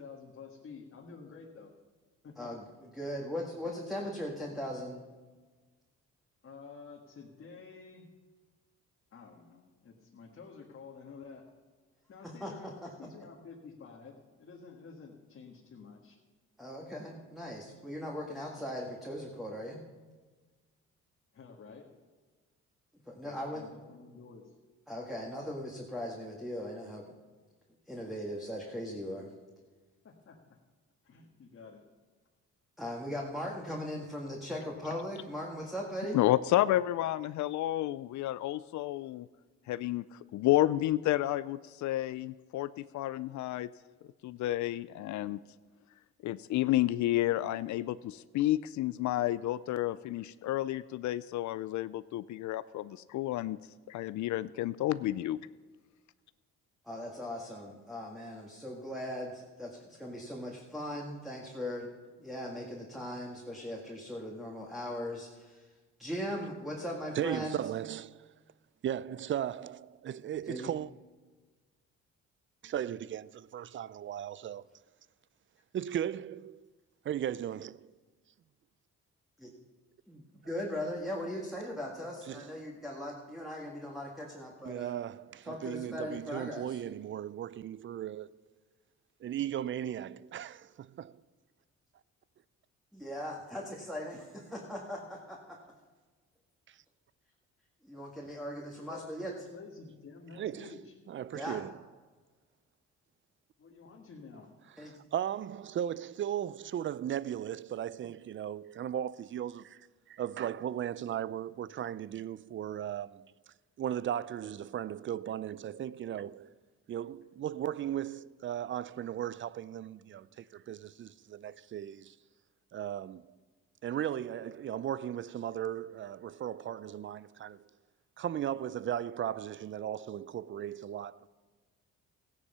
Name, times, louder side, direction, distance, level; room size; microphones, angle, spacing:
voice 1, 0.0-1.7 2.2-2.5 6.4-8.1 9.1-11.4 12.1-16.2 18.6-18.7 21.3-21.9 23.2-24.5 30.0-30.4 31.0-31.8 98.7-100.9 103.6-104.5, left 5 dB, 45° left, 1.7 m, -50 dB
voice 2, 2.4-5.0 12.4-12.9 16.6-19.8 23.1-23.7 24.9-27.1 27.9-29.3 32.8-36.2 56.8-61.9 62.2-65.6 66.0-67.6 70.5-70.7 79.4-79.5 80.1-84.9 85.5-86.8 92.9-95.6 97.8-99.3 101.3-101.6 104.8-104.9, left 1 dB, ahead, 1.9 m, -39 dB
voice 3, 36.1-39.3 39.7-40.0 40.3-43.7 44.2-45.4 46.2-53.6 53.9-55.4, left 14 dB, 70° left, 0.5 m, -30 dB
voice 4, 67.2-68.3 68.8-70.9 72.6-74.7 75.7-76.7 77.0-77.9 82.3-82.5 84.6-88.3 89.2-91.2 96.7-96.8 100.3-100.8 101.1-101.8 105.1-113.3 113.8-116.6 116.9-122.2 122.7-123.3 123.8-127.6 128.2-131.3, right 10 dB, 40° right, 0.4 m, -37 dB
15.0 x 9.9 x 5.6 m
cardioid pair, 90°, 30 cm